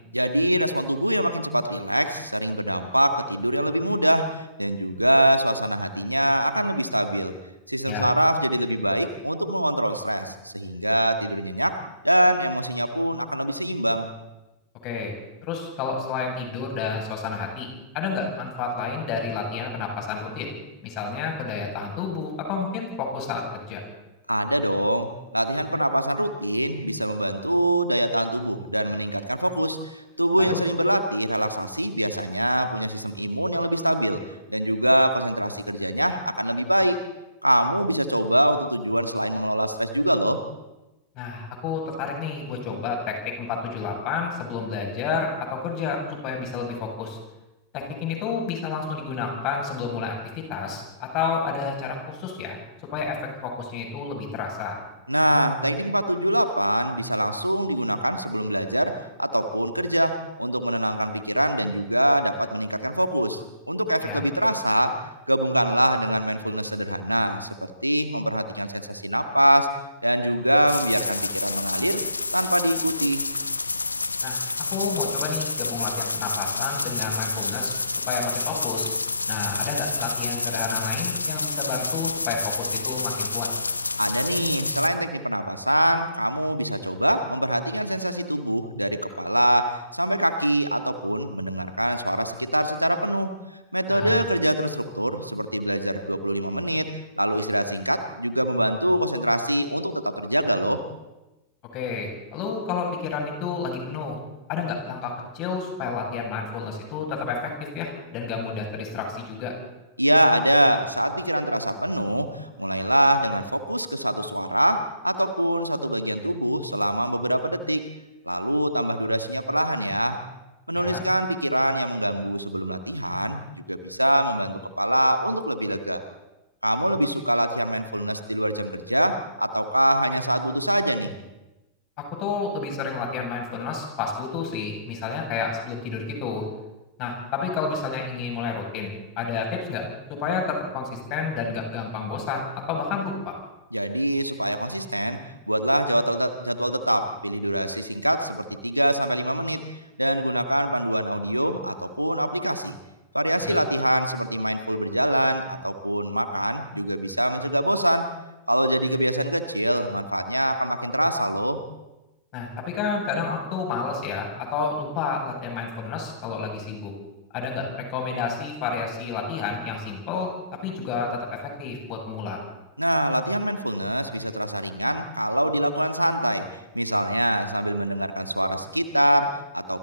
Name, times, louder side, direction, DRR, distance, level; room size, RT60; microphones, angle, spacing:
voice 1, 0.1-7.3 7.7-11.8 12.0-14.1 24.3-34.2 34.5-37.0 37.4-40.4 55.1-58.9 59.2-67.5 67.8-69.7 70.0-72.0 72.3-73.3 84.0-93.3 93.7-96.9 97.2-100.8 110.0-117.8 118.2-120.2 120.7-126.0 126.6-131.1 143.7-145.2 145.5-149.6 150.0-152.7 153.1-158.1 158.5-161.6 172.8-176.5 176.7-179.8, right 1 dB, 90° right, 8 dB, 1.7 m, -24 dB
voice 2, 14.8-15.1 15.4-17.7 17.9-20.5 20.8-23.8 30.4-30.6 41.1-47.2 47.7-52.6 52.9-54.8 64.0-64.3 74.2-74.4 74.7-77.8 78.1-78.9 79.3-83.5 93.9-94.2 101.7-104.2 104.5-109.5 120.7-121.0 132.2-136.5 137.0-143.3 153.4-153.6 162.3-166.9 167.3-170.3 170.6-172.4, left 5 dB, 40° left, 1 dB, 7.8 m, -30 dB
sound 1, 70.7-84.9, left 3 dB, 80° left, 0.9 m, -29 dB
28.0 x 26.0 x 4.3 m, 1.0 s
figure-of-eight pair, 90°, 0 cm